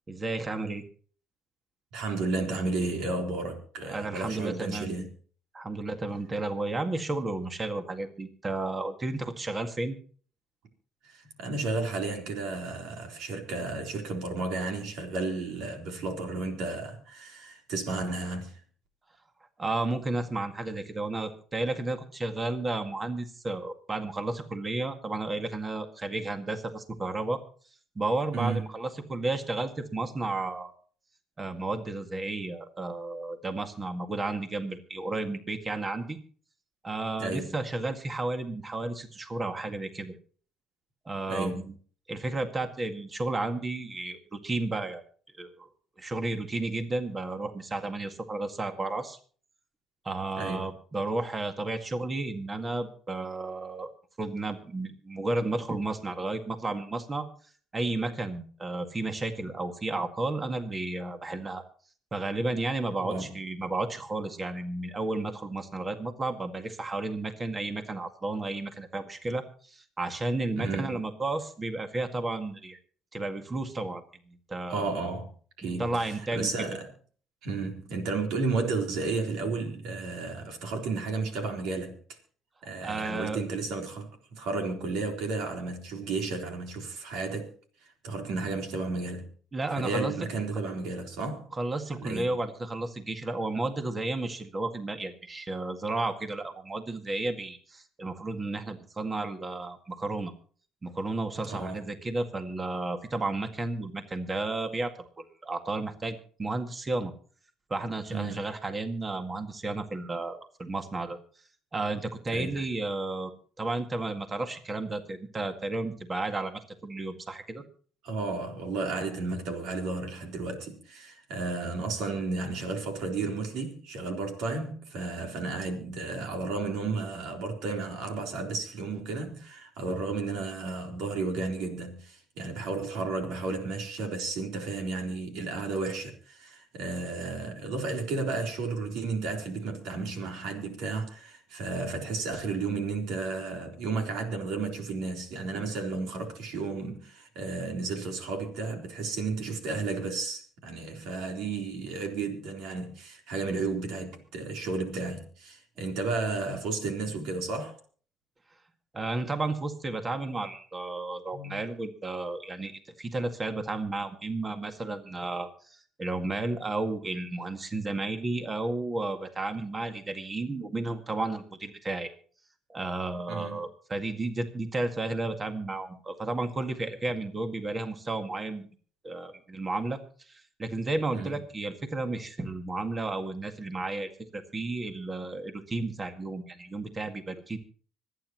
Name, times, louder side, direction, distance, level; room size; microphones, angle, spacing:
voice 1, 0.1-0.8 3.9-5.1 5.5-10.0 19.6-27.4 28.0-30.7 31.4-36.2 36.8-40.1 41.1-41.7 42.1-45.0 45.4-45.7 46.0-49.2 50.0-53.9 54.2-57.3 57.7-61.6 62.1-72.8 73.1-74.9 75.8-76.7 82.8-83.4 89.5-90.1 91.5-100.3 100.8-105.1 105.4-107.1 107.7-111.2 111.7-117.6 158.9-172.1 172.7-178.6 179.0-180.0 180.3-187.6, right 2 dB, 25° right, 1.9 m, -32 dB
voice 2, 1.9-5.1 11.0-18.6 28.3-28.6 37.2-37.6 41.3-41.6 50.4-50.7 63.0-63.4 70.6-71.0 74.7-75.3 75.6-76.0 76.3-76.9 77.4-82.0 82.6-87.5 88.0-89.3 89.7-91.5 92.0-92.4 101.5-101.9 108.1-108.4 112.3-112.6 118.0-157.8 161.3-161.6 173.3-173.6 181.1-181.3, right 3 dB, 75° right, 3.7 m, -33 dB
25.5 x 9.7 x 3.0 m
supercardioid pair, 90°, 0 cm